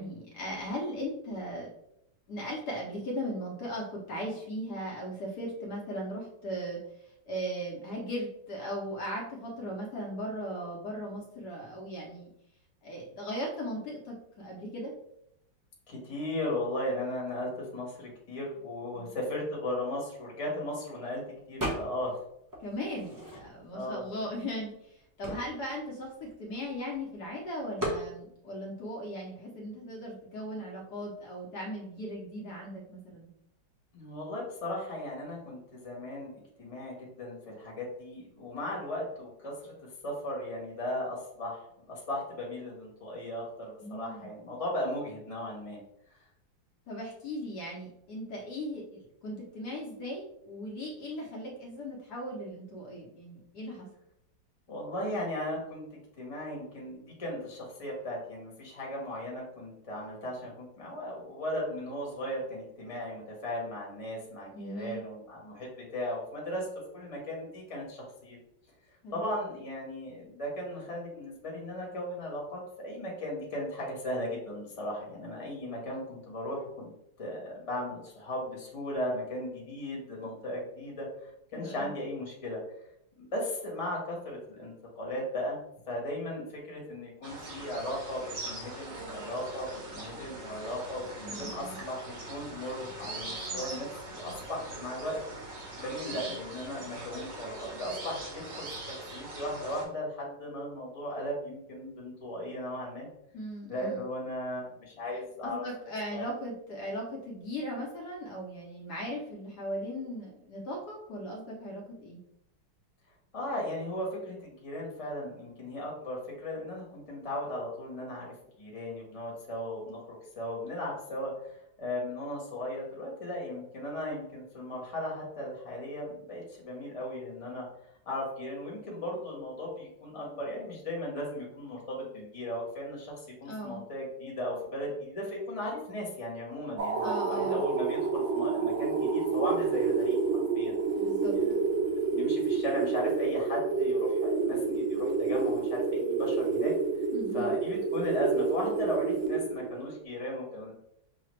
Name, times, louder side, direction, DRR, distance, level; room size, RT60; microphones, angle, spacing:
voice 1, 0.0-1.7 2.3-6.8 7.2-12.3 12.8-14.9 18.9-19.2 22.6-33.3 43.8-44.3 46.9-53.9 64.5-65.0 69.0-69.2 81.5-81.9 91.2-91.8 103.3-104.0 105.4-112.2 133.4-133.8 137.0-137.6 140.9-141.4 147.1-147.6, equal, 65° left, -1 dB, 1.3 m, -38 dB
voice 2, 15.9-21.2 21.5-22.2 23.7-24.0 33.9-36.3 36.6-39.7 40.0-45.8 54.7-55.8 56.2-66.7 66.9-68.4 69.1-76.9 77.2-82.6 83.2-85.6 85.9-95.2 95.8-103.1 103.7-105.6 106.1-106.3 113.3-127.6 128.0-133.1 133.4-140.7 141.3-141.6 142.1-146.7 147.3-150.7, left 1 dB, 20° left, -3 dB, 1.1 m, -36 dB
Wooden box on wooden table, 21.6-22.2 22.5-23.8 24.4-24.5 24.7-26.9 27.8-28.1, equal, 15° right, 0.7 m, -36 dB
sound 1, 87.2-99.8, right 2 dB, 55° right, 1.4 m, -41 dB
sound 2, 136.8-150.0, right 4 dB, 80° right, 0.6 m, -29 dB
5.7 x 2.3 x 3.1 m, 0.76 s
omnidirectional pair, 1.9 m